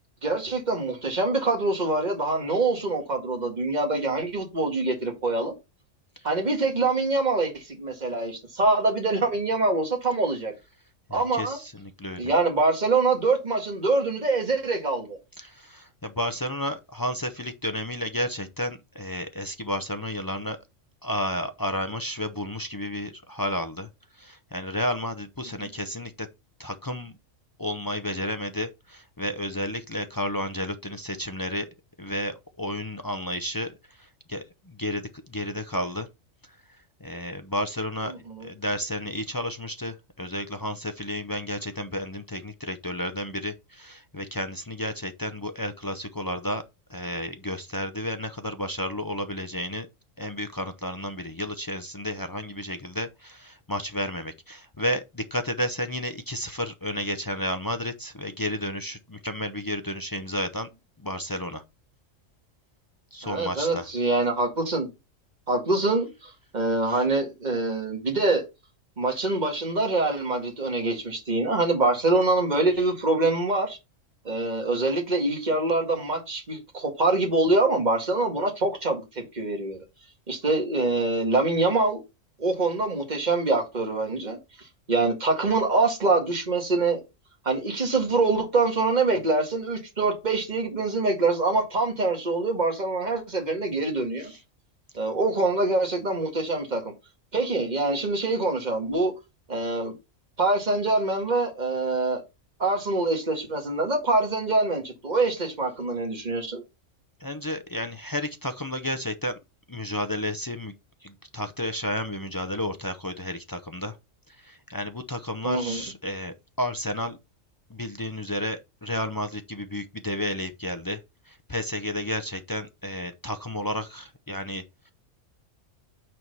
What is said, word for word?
Gerçekten muhteşem bir kadrosu var ya. Daha ne olsun o kadroda? Dünyadaki hangi futbolcu getirip koyalım? Hani bir tek Lamine Yamal eksik mesela işte. Sağda bir de Lamine Yamal olsa tam olacak. Ama kesinlikle öyle. Yani Barcelona dört maçın dördünü de ezerek aldı. Ya Barcelona Hansi Flick dönemiyle gerçekten e, eski Barcelona yıllarını a, aramış ve bulmuş gibi bir hal aldı. Yani Real Madrid bu sene kesinlikle takım olmayı beceremedi ve özellikle Carlo Ancelotti'nin seçimleri ve oyun anlayışı geride geride kaldı. Ee, Barcelona derslerini iyi çalışmıştı. Özellikle Hansi Flick'i ben gerçekten beğendiğim teknik direktörlerden biri ve kendisini gerçekten bu El Clasico'larda e, gösterdi ve ne kadar başarılı olabileceğini en büyük kanıtlarından biri. Yıl içerisinde herhangi bir şekilde maç vermemek. Ve dikkat edersen yine iki sıfır öne geçen Real Madrid ve geri dönüş, mükemmel bir geri dönüşe imza atan Barcelona. Son evet, maçta. Evet, yani haklısın. Haklısın. Ee, hani e, bir de maçın başında Real Madrid öne geçmişti yine. Hani Barcelona'nın böyle bir problemi var. Ee, özellikle ilk yarılarda maç bir kopar gibi oluyor ama Barcelona buna çok çabuk tepki veriyor. İşte e, Lamine Yamal o konuda muhteşem bir aktör bence. Yani takımın asla düşmesini, hani iki sıfır olduktan sonra ne beklersin? üç dört beş diye gitmesini beklersin ama tam tersi oluyor. Barcelona her seferinde geri dönüyor. Ee, o konuda gerçekten muhteşem bir takım. Peki yani şimdi şeyi konuşalım. Bu e, Paris Saint-Germain ve e, Arsenal eşleşmesinde de Paris Saint-Germain çıktı. O eşleşme hakkında ne düşünüyorsun? Bence yani her iki takım da gerçekten mücadelesi takdire şayan bir mücadele ortaya koydu her iki takımda. Yani bu takımlar e, Arsenal bildiğin üzere Real Madrid gibi büyük bir devi eleyip geldi. P S G'de gerçekten e, takım olarak yani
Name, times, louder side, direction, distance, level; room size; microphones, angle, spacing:
voice 1, 0.2-5.5 6.2-10.5 11.1-11.6 12.2-15.2 38.3-38.5 63.2-64.9 65.5-68.4 69.0-73.8 74.3-79.8 80.3-82.0 82.4-84.4 84.9-87.0 87.5-94.3 94.9-96.8 97.3-99.1 99.5-99.9 100.4-102.2 102.6-106.6 115.4-115.8, right 3 dB, 35° right, 2.0 m, -25 dB
voice 2, 11.1-12.2 15.4-20.6 21.0-23.9 24.2-26.3 26.6-27.1 27.6-31.7 32.0-36.1 36.4-36.5 37.0-38.1 38.4-46.6 46.9-49.9 50.2-60.7 61.0-61.6 63.1-63.9 66.9-67.0 94.2-94.4 107.2-109.3 109.7-110.7 111.0-114.0 114.3-117.2 117.7-121.0 121.3-124.6, left 1 dB, 30° left, 0.4 m, -32 dB
6.1 x 4.6 x 5.4 m
omnidirectional pair, 1.3 m